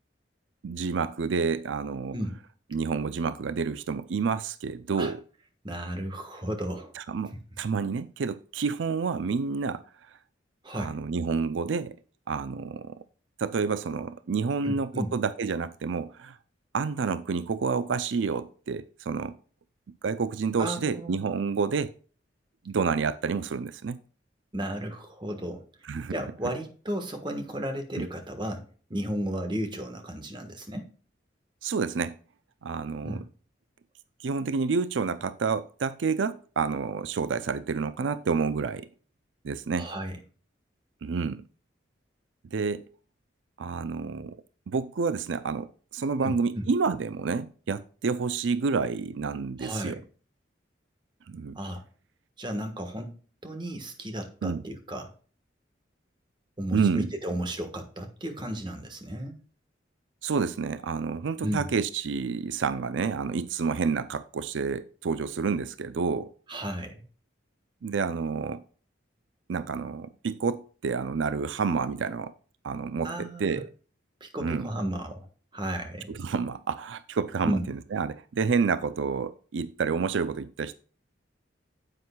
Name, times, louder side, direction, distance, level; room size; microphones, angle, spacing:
voice 1, 0.6-2.1 2.7-5.2 6.9-9.8 10.8-12.0 12.3-13.0 13.4-16.4 16.7-19.4 20.0-21.9 22.7-24.0 25.9-26.2 28.0-28.1 31.6-32.2 32.6-33.2 34.2-38.9 39.4-39.9 41.0-41.4 42.5-42.8 43.6-44.4 44.7-50.0 51.3-51.6 54.4-54.6 56.7-57.1 60.2-66.3 67.8-68.6 69.5-72.3 72.6-73.7 74.4-74.7 76.1-80.7, right 5 dB, 85° right, 0.5 m, -29 dB
voice 2, 5.6-6.9 10.6-11.0 14.6-15.1 20.6-21.2 24.5-25.6 26.1-28.6 28.9-30.9 33.0-33.2 39.8-40.2 46.2-46.7 49.6-50.0 51.5-51.8 52.4-53.2 53.4-55.1 56.6-59.4 61.4-61.6 66.5-67.0 73.0-73.6 74.2-75.3 75.5-76.1 77.4-77.7, right 1 dB, 25° right, 1.4 m, -34 dB
9.7 x 7.9 x 2.3 m
head